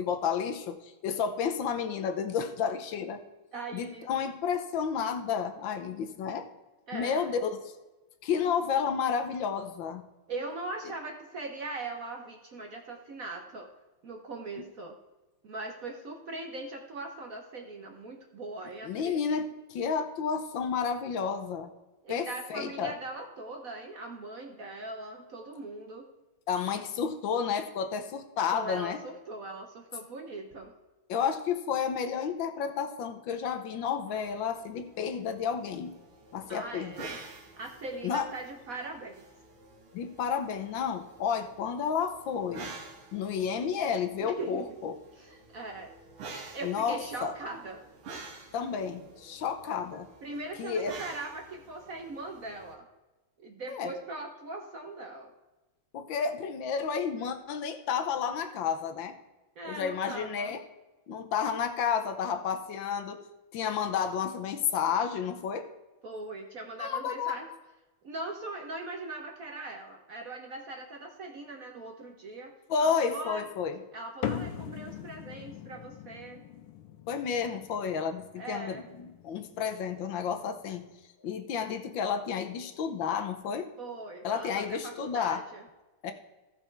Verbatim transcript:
botar lixo, eu só penso na menina dentro da lixeira. Ai, de tão impressionada. A Iris, né? É. Meu Deus, que novela maravilhosa. Eu não achava que seria ela a vítima de assassinato no começo. Mas foi surpreendente a atuação da Celina, muito boa. E menina, que atuação maravilhosa. Perfeita. A família dela toda, hein? A mãe dela, todo mundo. A mãe que surtou, né? Ficou até surtada, ela né? Ela surtou, ela surtou bonito. Eu acho que foi a melhor interpretação que eu já vi em novela, assim, de perda de alguém. Assim, a perda. A Celina tá de parabéns. De parabéns, não. Olha, quando ela foi no I M L ver o corpo. É, eu Nossa, fiquei chocada. Também, chocada. Primeiro que, que eu não esperava que fosse a irmã dela. E depois é, pela atuação dela. Porque primeiro a irmã nem tava lá na casa, né? É, eu já imaginei. Não tava na casa, tava passeando. Tinha mandado uma mensagem, não foi? Foi, tinha mandado uma mensagem. Não, não imaginava que era ela. Era o aniversário até da Celina, né? No outro dia. Foi, ela foi, falou, foi. Ela falou, ah, eu comprei uns presentes pra você. Foi mesmo, foi. Ela disse que é. tinha uns presentes, um negócio assim. E tinha dito que ela tinha ido estudar, não foi? Foi. Ela tinha ido estudar. É.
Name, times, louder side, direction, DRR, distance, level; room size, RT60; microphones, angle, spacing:
voice 1, 0.0-3.2 3.7-6.5 6.9-7.6 8.2-10.0 18.8-21.7 22.1-22.9 26.5-29.0 31.1-35.9 36.3-37.1 38.0-38.3 39.9-42.7 43.1-44.9 46.6-47.3 48.5-50.1 50.6-50.9 53.7-53.9 55.9-59.1 59.6-60.6 61.1-63.2 63.5-65.7 66.8-67.4 72.7-73.8 77.1-80.9 81.2-83.7 84.2-85.4 86.0-86.1, left 7 dB, 70° left, 7 dB, 1.4 m, -31 dB
voice 2, 3.5-4.1 6.9-7.4 10.3-13.7 14.0-15.0 15.4-19.2 22.0-26.1 28.5-30.7 36.5-37.2 37.5-39.2 44.2-44.7 45.1-45.9 46.5-47.8 50.2-52.9 53.4-55.3 59.6-60.5 66.0-67.5 68.0-72.5 72.8-73.4 73.9-76.4 78.4-78.8 83.8-85.6, right 2 dB, 55° right, 3 dB, 1.0 m, -40 dB
sound 1, 34.1-52.7, right 4 dB, 85° right, 2.4 m, -49 dB
sound 2, 74.2-80.9, left 9 dB, 85° left, 1.7 m, -41 dB
15.0 x 5.5 x 4.5 m, 1.1 s
omnidirectional pair, 2.3 m